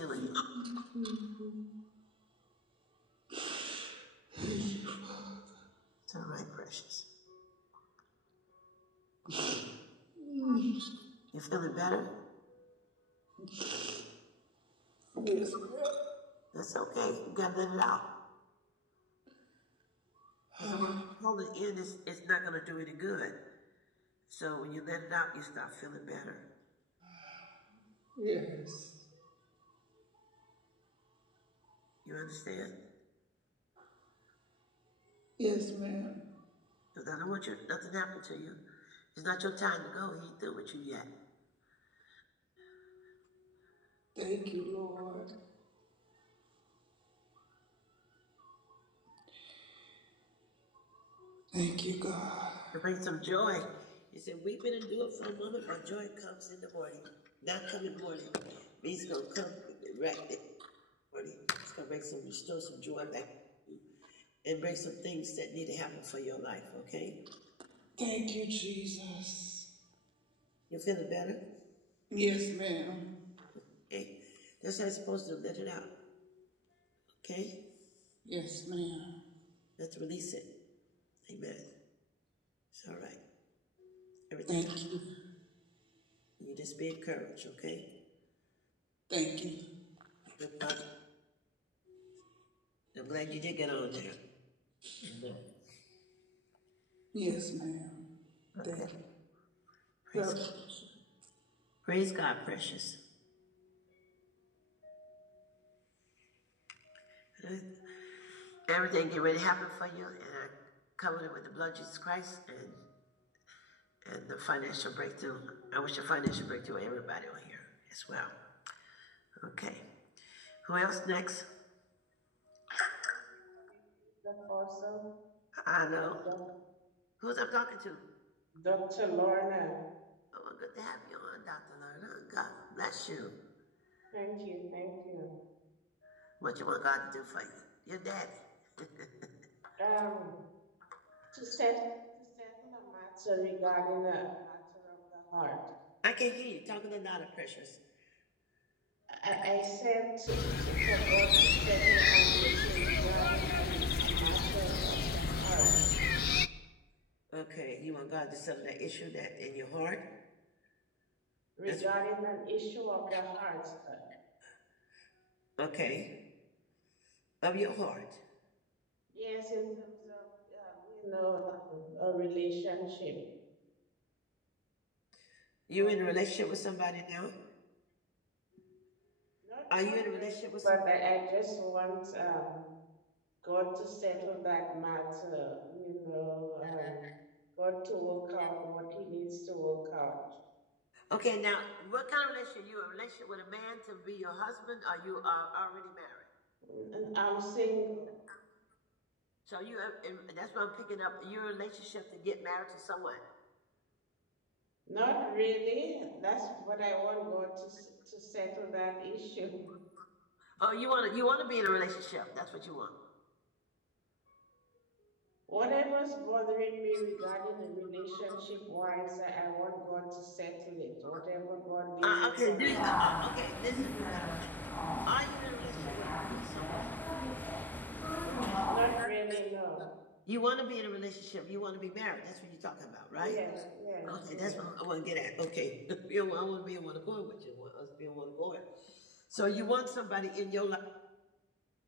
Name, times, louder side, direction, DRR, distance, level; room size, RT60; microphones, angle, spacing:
voice 1, 0.0-0.4 0.8-0.9 6.1-7.5 8.5-8.7 9.2-9.4 10.4-10.6 11.3-12.1 12.5-12.7 16.5-18.0 20.6-20.9 21.2-23.3 24.3-26.4 32.1-32.7 37.0-41.0 42.1-42.2 42.6-43.2 51.2-51.4 52.8-57.0 57.4-60.4 61.1-63.2 63.7-63.8 64.1-67.1 70.7-71.4 73.9-76.4 77.2-77.5 79.8-80.4 81.3-81.6 82.7-83.1 83.8-84.7 86.4-87.8 90.4-90.8 91.9-92.2 92.9-94.2 95.0-96.0 98.5-98.9 100.1-100.3 101.8-103.0 104.8-105.7 106.9-110.5 111.0-112.9 113.5-113.7 114.0-118.3 118.7-119.8 120.2-121.7 122.7-123.7 125.5-126.2 127.2-128.0 130.3-133.3 134.0-134.2 136.0-137.6 137.9-138.4 138.8-139.3 139.6-139.8 140.9-141.6 146.0-147.8 157.3-160.0 161.7-161.9 163.1-163.2 164.4-164.5 164.9-165.1 165.6-166.1 167.4-168.0 170.1-170.2 175.7-177.3 178.7-178.8 179.7-180.6 186.8-187.1 188.4-188.5 190.9-196.2 198.3-198.4 199.5-203.2 210.0-210.1 210.5-212.9 216.9-217.5 218.0-218.4 218.8-218.9 221.1-221.2 222.0-224.5 225.1-226.9 228.3-228.6 229.0-229.4 230.3-233.4 234.0-240.8, left 2 dB, 80° left, 5 dB, 3.2 m, -38 dB
voice 2, 0.9-1.7 3.3-5.7 9.2-9.6 10.2-10.9 13.3-14.0 15.1-16.0 20.2-20.9 27.0-27.8 28.1-29.3 32.1-32.3 33.8-33.9 35.4-36.2 44.2-45.3 48.4-48.5 49.3-50.0 50.7-51.2 51.5-52.9 68.0-69.6 72.1-73.0 73.4-73.5 78.2-79.2 84.5-85.2 89.1-89.7 90.2-90.3 94.8-95.2 97.1-98.0 98.6-98.9 100.1-100.9, right 1 dB, 30° right, 2 dB, 5.1 m, -38 dB
voice 3, 124.2-125.0 126.2-126.4 128.5-129.7 134.1-135.3 139.8-140.3 141.3-141.8 142.4-145.6 149.1-155.7 161.6-164.0 169.1-173.2 175.8-175.9 179.4-182.7 183.4-187.1 187.6-190.1 196.7-198.1 204.9-209.7 215.5-222.8 228.6-229.8 233.2-234.6, right 2 dB, 65° right, 0 dB, 6.0 m, -36 dB
sound 1, 150.3-156.5, left 7 dB, 60° left, 0.8 m, -29 dB
sound 2, 222.6-229.0, left 1 dB, 10° left, 0.8 m, -38 dB
22.0 x 18.5 x 8.5 m, 0.99 s
head